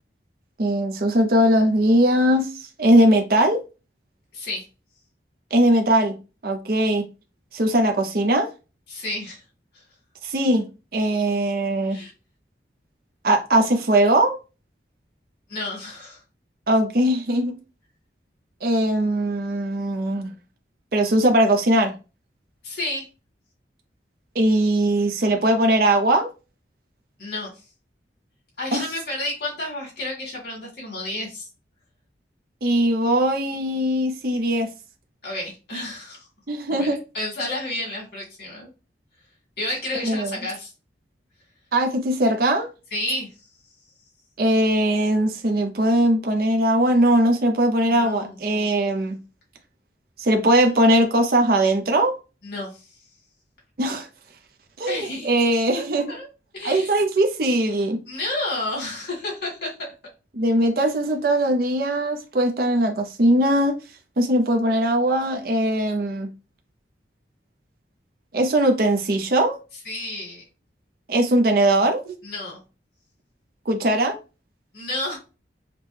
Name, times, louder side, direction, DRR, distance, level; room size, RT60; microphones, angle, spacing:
voice 1, 0.6-2.5 2.8-3.6 5.5-6.2 6.4-7.0 7.5-8.5 10.2-10.6 10.9-12.0 13.2-14.4 16.7-17.5 18.6-20.3 20.9-21.9 24.3-26.3 28.7-28.8 32.6-34.7 36.5-37.0 40.0-40.4 41.7-42.7 44.4-49.2 50.2-52.1 53.8-54.1 54.8-56.1 56.6-58.0 60.3-63.8 64.2-66.3 68.3-69.6 71.1-72.1 73.7-74.2, right 1 dB, 55° right, 3 dB, 0.6 m, -20 dB
voice 2, 4.3-4.6 8.9-9.4 9.7-9.8 11.9-12.1 15.5-16.2 22.6-23.1 27.2-27.5 28.6-31.5 35.2-36.3 36.7-38.7 39.6-40.7 42.9-43.3 47.9-48.4 52.4-52.8 54.9-55.4 55.7-56.3 56.5-56.9 58.1-59.7 69.8-70.4 72.2-72.6 74.7-75.2, left 2 dB, 60° left, -3 dB, 2.3 m, -31 dB
5.1 x 2.2 x 3.3 m, 0.31 s
head